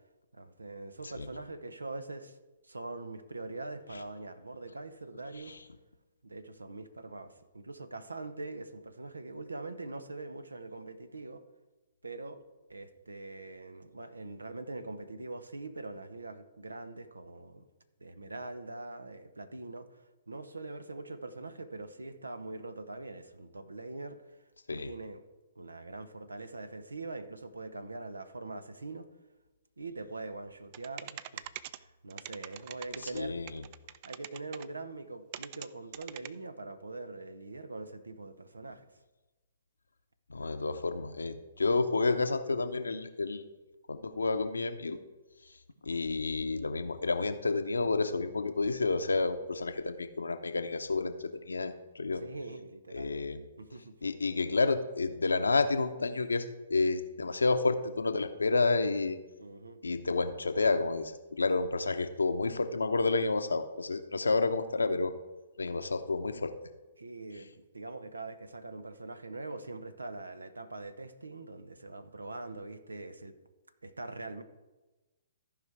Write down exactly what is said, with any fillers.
Son personajes que yo a veces son mis prioridades para bañar. Mordekaiser, Darius, de hecho son mis permaps. Incluso K'Sante, que es un personaje que últimamente no se ve mucho en el competitivo, pero este, bueno, en, realmente en el competitivo sí, pero en las ligas grandes como de Esmeralda, de Platino, no suele verse mucho el personaje, pero sí está muy roto también. Es un top laner, sí. Tiene una gran fortaleza defensiva, incluso puede cambiar a la forma de asesino y te puede one-shotear. No sé, hay que tener, sí. hay que tener un gran micro, micro control de línea para poder eh, lidiar con ese tipo de personajes. No, de todas formas. Eh, yo jugué K'Sante también el, el, cuando jugaba con mis amigos. Y lo mismo, era muy entretenido por eso mismo que tú dices, o sea, un personaje también con unas mecánicas súper entretenidas, entre yo. Sí, eh, y, y que claro, de la nada tiene un daño que es eh, demasiado fuerte, tú no te lo esperas y, uh-huh. y te one-shotea, como dices. Claro, un personaje que estuvo muy fuerte, me acuerdo el año pasado, no sé, no sé ahora cómo estará, pero el año pasado estuvo muy fuerte. Y digamos que cada vez que sacan un personaje nuevo siempre está la, la etapa de testing, donde se van probando, viste, se, está realmente...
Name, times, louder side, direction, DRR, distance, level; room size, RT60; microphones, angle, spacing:
voice 1, 0.3-2.4 2.6-5.6 6.2-11.4 12.0-12.4 12.7-17.6 18.0-24.4 24.7-25.2 25.6-29.1 29.8-31.4 31.7-33.4 34.0-38.9 52.2-54.1 59.4-59.8 67.0-73.3 73.8-74.4, right 2 dB, 85° right, 11 dB, 0.8 m, -43 dB
sound 1, 30.7-31.8 32.1-33.2 33.5-34.6 35.3-35.7 35.9-36.3, right 13 dB, 40° right, 0.4 m, -42 dB
voice 2, 33.1-33.5 40.3-43.4 43.9-45.0 45.8-52.2 52.9-53.4 54.0-56.4 56.7-59.2 59.8-65.1 65.6-66.5, left 3 dB, 80° left, 9 dB, 0.8 m, -30 dB
14.0 x 5.0 x 4.8 m, 1.1 s
figure-of-eight pair, 125°, 0 cm